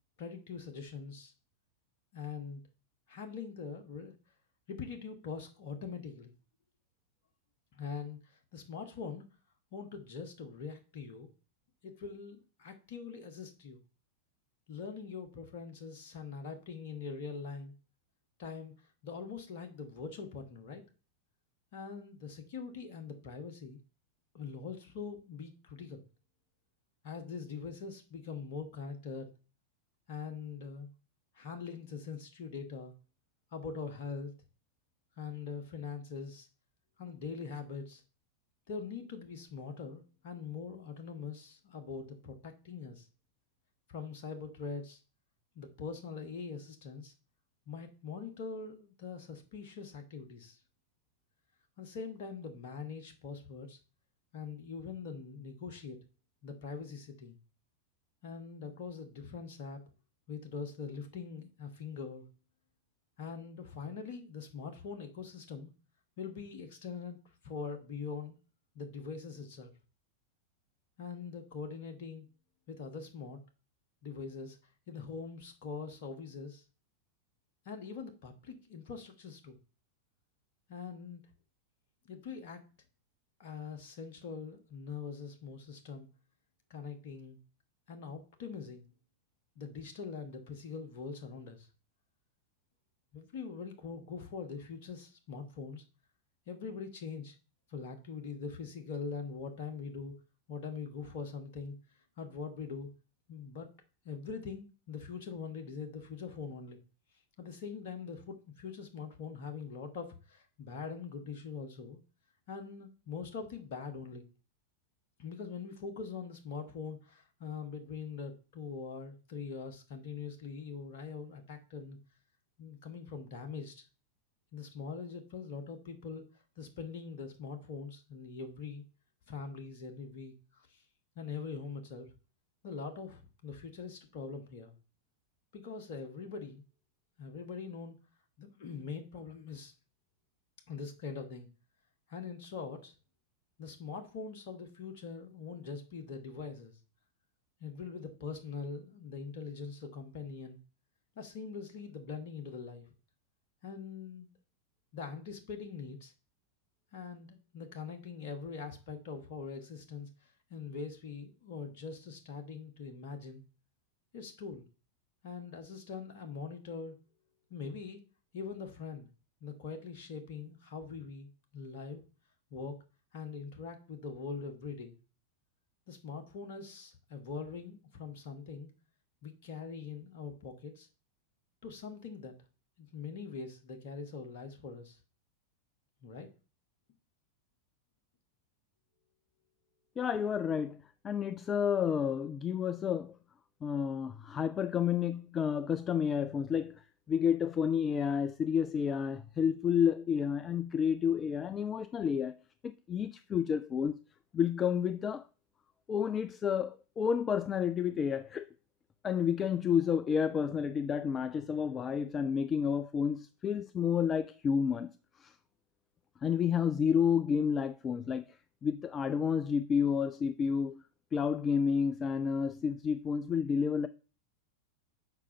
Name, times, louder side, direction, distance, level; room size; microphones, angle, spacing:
voice 1, 0.2-1.3 2.1-2.6 3.1-4.1 4.7-6.3 7.7-9.2 9.7-11.3 11.8-13.8 14.7-17.7 18.4-18.7 19.0-20.8 21.7-23.8 24.3-26.0 27.0-29.3 30.1-30.9 31.3-32.9 33.5-34.3 35.2-36.5 37.0-38.0 38.7-43.1 43.9-45.0 45.5-47.1 47.7-50.6 51.8-53.8 54.3-56.0 56.4-57.4 58.2-59.8 60.3-62.3 63.2-65.7 66.2-67.2 67.4-68.4 68.7-69.7 71.0-72.2 72.7-73.4 74.0-74.6 74.9-76.6 77.6-79.6 80.7-81.2 82.1-82.6 83.4-86.1 86.7-87.4 87.9-88.9 89.6-91.7 93.1-95.8 96.5-97.3 97.7-100.1 100.5-101.8 102.2-102.9 103.3-103.7 104.0-106.8 107.4-112.0 112.5-114.2 115.2-122.0 122.6-123.8 124.5-126.2 126.6-128.8 129.3-130.8 131.2-132.1 132.6-134.7 135.5-136.6 137.2-138.0 138.4-139.7 140.7-141.5 142.1-142.9 143.6-146.8 147.6-150.6 151.2-152.9 153.6-154.3 154.9-156.1 156.9-163.4 164.1-164.6 165.2-167.0 167.5-168.0 168.3-169.1 169.4-172.0 172.5-172.8 173.1-175.0 175.9-178.7 179.2-180.9 181.6-182.3 182.8-185.0 186.0-186.3, left 5 dB, 50° left, 1.2 m, -43 dB
voice 2, 190.0-193.1 193.6-202.4 202.6-204.0 204.3-205.3 205.9-208.5 209.0-214.9 215.2-215.3 216.2-218.2 218.6-220.8 221.1-223.9, left 7 dB, 25° left, 0.3 m, -30 dB
7.2 x 4.9 x 5.3 m
figure-of-eight pair, 90°, 0 cm